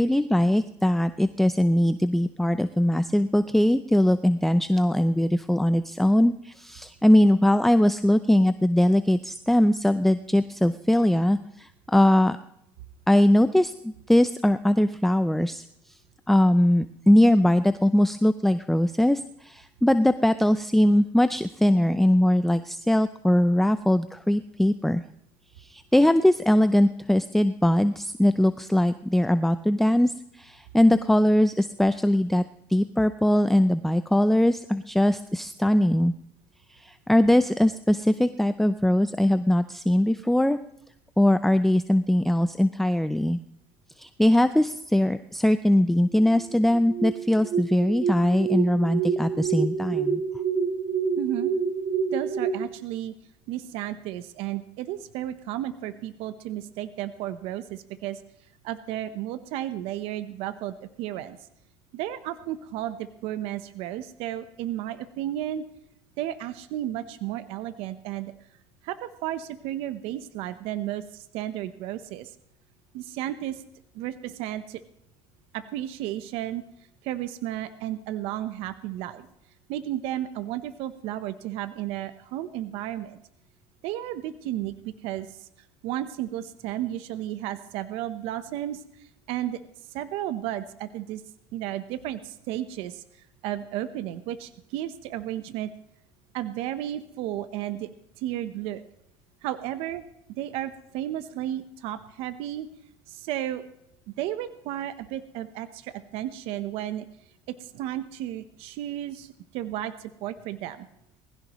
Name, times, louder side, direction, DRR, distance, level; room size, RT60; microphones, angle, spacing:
voice 1, 0.0-12.4 13.1-15.6 16.3-25.0 25.6-32.4 32.7-36.1 36.7-40.6 41.2-43.4 44.0-50.2, left 1 dB, ahead, 11 dB, 0.5 m, -21 dB
sound 1, 46.2-52.7, right 6 dB, 40° right, 1.4 m, -28 dB
voice 2, 51.2-51.5 52.1-53.1 53.5-58.2 58.6-61.4 61.9-65.6 66.2-68.3 68.8-72.3 72.9-73.6 73.9-74.8 75.5-76.6 77.0-79.3 79.7-83.2 83.8-85.5 85.8-89.6 89.9-91.2 91.5-95.7 96.3-97.9 98.2-98.8 99.4-100.0 100.3-102.7 103.1-103.6 104.2-107.1 107.5-110.9, right 12 dB, 70° right, 12 dB, 1.0 m, -33 dB
20.0 x 15.5 x 3.1 m, 0.78 s
supercardioid pair, 110°, 10 cm